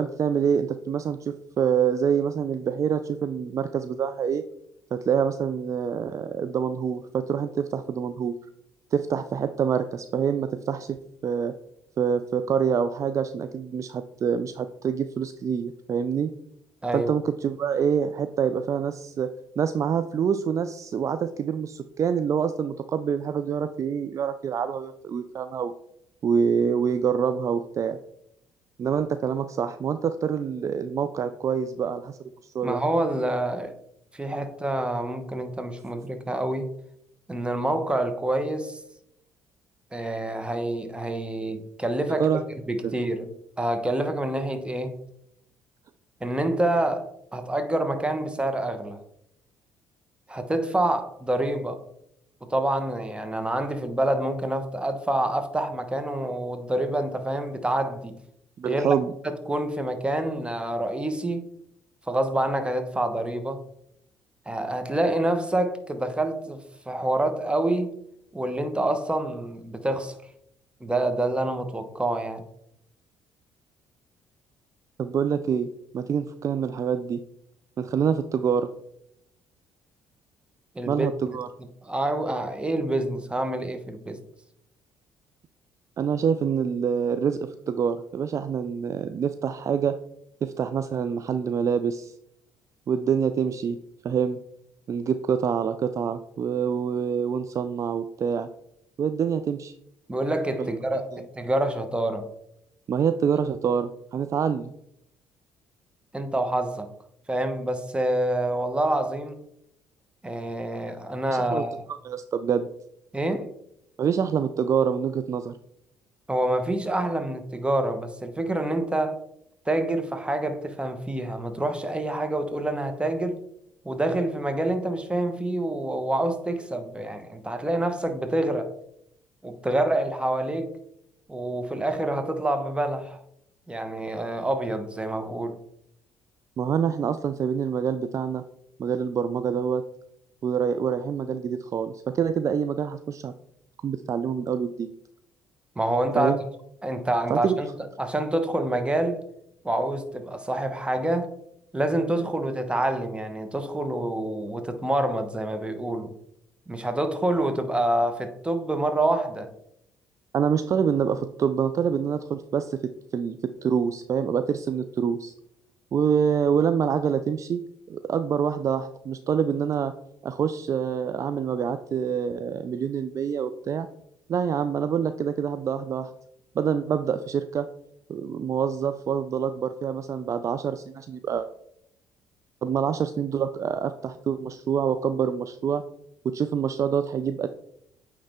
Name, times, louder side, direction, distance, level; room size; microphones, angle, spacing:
voice 1, 0.0-4.4 4.9-8.3 8.9-11.0 11.2-11.6 12.0-16.3 16.9-25.7 26.2-28.0 28.8-32.8 42.2-42.4 42.8-42.9 58.6-59.1 75.0-75.7 75.9-77.2 77.8-78.7 80.9-81.5 86.0-89.9 90.4-92.1 92.9-93.8 94.0-94.4 94.9-98.5 99.0-99.7 100.6-100.7 101.1-101.2 102.9-104.7 111.3-111.6 112.0-112.7 114.0-115.6 136.6-138.4 138.8-139.8 140.4-143.3 143.8-144.9 146.2-146.4 147.3-147.6 160.3-165.3 165.9-167.6 167.9-169.9 170.2-173.9 174.3-176.1 176.6-177.7 178.1-181.5 182.6-185.8 186.2-187.5, right 7 dB, 40° right, 0.4 m, -26 dB
voice 2, 16.8-17.1 32.6-33.7 34.1-36.7 37.3-38.8 39.9-43.3 43.6-45.0 46.2-49.0 50.3-51.8 52.5-58.2 58.6-58.9 59.2-61.5 62.1-63.6 64.5-68.0 68.3-70.2 70.8-72.4 80.7-81.1 81.9-84.2 100.1-102.3 106.1-106.9 107.3-109.4 110.2-111.7 113.1-113.5 116.3-119.2 119.7-123.4 123.8-128.7 129.4-130.7 131.3-133.2 133.7-135.6 145.8-146.4 146.8-147.7 148.0-149.2 149.6-151.3 151.7-156.1 156.7-159.5, right 1 dB, 15° right, 1.0 m, -27 dB
8.7 x 3.3 x 3.6 m
hypercardioid pair, 50°, 8 cm